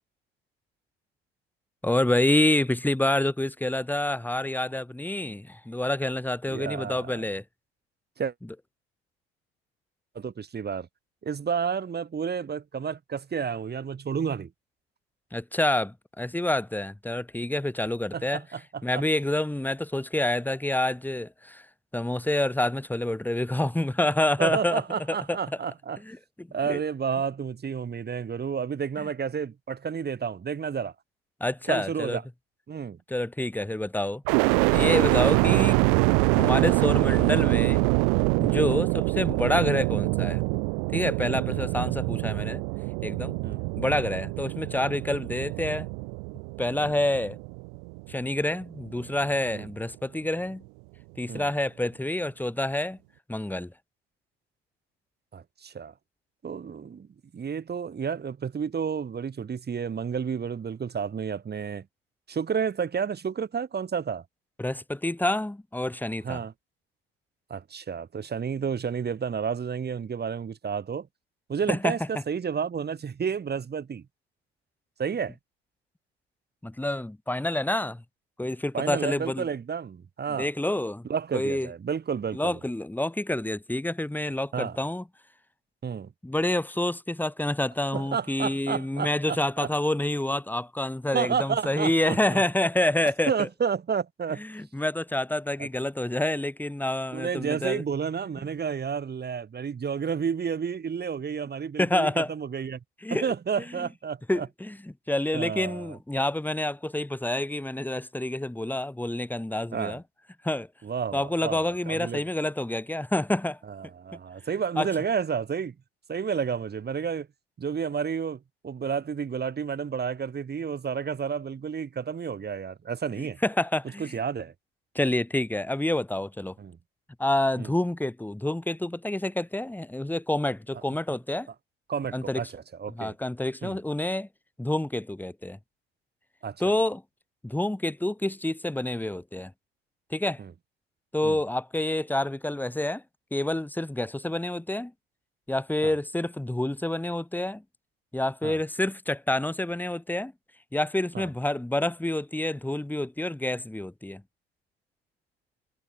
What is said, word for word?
और भाई पिछली बार जो क्विज खेला था, हार याद है अपनी? दोबारा खेलना चाहते हो कि नहीं, बताओ यार पहले। क्या द- तो पिछली बार इस बार मैं पूरे ब- कमर कस के आया हूँ यार। मैं छोड़ूंगा नहीं। अच्छा, ऐसी बात है। चलो ठीक है, फिर चालू करते हैं। मैं भी एकदम मैं तो सोच के आया था कि आज समोसे और साथ में छोले भटूरे भी खाऊंगा। अरे बहुत ऊंची उम्मीदें गुरु। अभी देखना मैं कैसे पटखनी देता हूँ, देखना जरा। अच्छा चल शुरू हो चलो। जा। हम्म। चलो ठीक है, फिर बताओ। ये बताओ कि हमारे सौरमंडल में जो सबसे बड़ा ग्रह कौन सा है? ठीक है, पहला प्रश्न आसान सा पूछा है मैंने। एकदम हम्म। बड़ा ग्रह है तो उसमें चार विकल्प दे देते हैं। पहला है शनि ग्रह, दूसरा है हम्म। बृहस्पति ग्रह, तीसरा हम्म। है पृथ्वी और चौथा है मंगल। अच्छा, तो ये तो यार पृथ्वी तो बड़ी छोटी सी है, मंगल भी बड़े बिल्कुल साथ में ही अपने। शुक्र है था, क्या था, शुक्र था, कौन सा था? बृहस्पति था और शनि था। हाँ। अच्छा, तो शनि तो शनि देवता नाराज हो जाएंगे उनके बारे में कुछ कहा तो। मुझे लगता है इसका सही जवाब होना चाहिए बृहस्पति। सही है। मतलब फाइनल है ना? कोई फिर पता फाइनल है चले बदल। बिल्कुल एकदम। हाँ। देख लो। लॉक कर दिया कोई जाए, बिल्कुल बिल्कुल। लॉक लॉक ही कर दिया, ठीक है फिर मैं लॉक करता हाँ। हूँ। हम्म। बड़े अफसोस के साथ कहना चाहता हूँ कि मैं जो चाहता था वो नहीं हुआ, तो आपका आंसर एकदम सही है। मैं तो चाहता था कि गलत हो जाए, लेकिन आ, तूने तुमने जैसे ही तो बोला ना, मैंने कहा यार ले, मेरी ज्योग्राफी भी अभी इल्ले हो गई है, हमारी बिल्कुल ही खत्म हो गई है। चलिए, लेकिन हाँ। यहाँ पे मैंने आपको सही फंसाया कि मैंने जो इस तरीके से बोला, बोलने का अंदाज हाँ। मेरा। वाह तो वाह आपको वाह लगा होगा वाह, कि मेरा काबिले। सही में गलत हो गया क्या? हाँ सही बात, मुझे अच्छा। लगा ऐसा सही। सही में लगा मुझे, मैंने कहा जो भी हमारी वो वो बुलाती थी, गुलाटी मैडम पढ़ाया करती थी, वो सारा का सारा बिल्कुल ही खत्म ही हो गया यार। ऐसा नहीं है, कुछ कुछ याद है। चलिए ठीक है, अब ये बताओ चलो। हम्म। आ, हम्म। धूमकेतु धूमकेतु पता है किसे कहते हैं? उसे कोमेट, जो कोमेट होते हैं कॉमेट को, अंतरिक्ष। अच्छा अच्छा, ओके। हाँ, अंतरिक्ष में हम्म। उन्हें धूमकेतु कहते हैं। अच्छा। तो धूमकेतु किस चीज से बने हुए होते हैं? ठीक है। हम्म। तो हम्म। आपके ये चार विकल्प ऐसे हैं। केवल सिर्फ गैसों से बने होते हैं, या फिर हाँ। सिर्फ धूल से बने होते हैं, या हाँ। फिर सिर्फ चट्टानों से बने होते हैं, या फिर इसमें हाँ। भर बर्फ भी होती है, धूल भी होती है और गैस भी होती है।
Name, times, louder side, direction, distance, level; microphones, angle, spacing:
voice 1, 1.8-7.4 15.3-18.4 18.8-21.7 21.9-24.8 25.1-25.4 26.0-26.8 29.0-29.1 31.4-32.2 33.1-34.2 34.7-35.8 36.3-37.9 38.4-40.4 40.9-42.6 43.0-43.4 43.8-45.9 46.6-47.4 48.1-50.6 51.2-53.0 53.3-53.7 64.6-66.4 71.7-72.0 76.6-78.0 78.4-79.5 80.4-81.1 81.3-81.7 82.3-85.0 86.2-93.5 94.4-97.8 101.8-102.3 103.0-103.3 103.7-103.9 104.3-110.0 110.4-110.7 111.1-113.6 114.8-114.9 123.2-124.1 124.9-126.5 127.2-131.5 132.1-132.4 132.9-134.3 134.6-135.6 136.6-137.0 137.4-139.5 140.1-140.4 141.1-143.0 143.3-144.9 145.5-147.6 148.1-150.3 150.7-154.2, left 1 dB, 5° left, 2.9 m, -28 dB
voice 2, 6.5-7.2 8.2-8.3 10.2-10.9 11.2-14.5 18.1-18.6 18.9-19.0 24.4-26.0 26.5-30.9 31.7-32.2 32.7-33.0 38.7-38.8 41.5-41.6 43.4-43.6 46.8-46.9 49.5-49.7 51.3-51.5 55.3-55.9 56.4-57.1 57.3-61.9 62.3-64.2 66.2-66.5 67.5-71.1 71.5-74.0 75.0-75.4 78.7-80.5 81.1-82.6 84.5-84.8 85.8-86.1 87.9-89.7 91.1-92.4 93.3-94.4 95.6-95.7 97.1-102.8 103.1-104.5 105.3-106.0 109.7-110.0 110.8-112.2 113.7-115.7 116.1-117.3 117.6-123.4 124.0-124.5 126.6-126.8 127.6-127.7 131.9-133.1 133.6-133.8 136.4-136.6 140.4-140.5 141.2-141.4 145.8-145.9 148.4-148.6 151.1-151.3, right 6 dB, 30° right, 3.7 m, -31 dB
sound 1, 34.3-48.3 48.8-49.5, right 40 dB or more, 60° right, 0.7 m, -25 dB
hypercardioid pair, 70°, 32 cm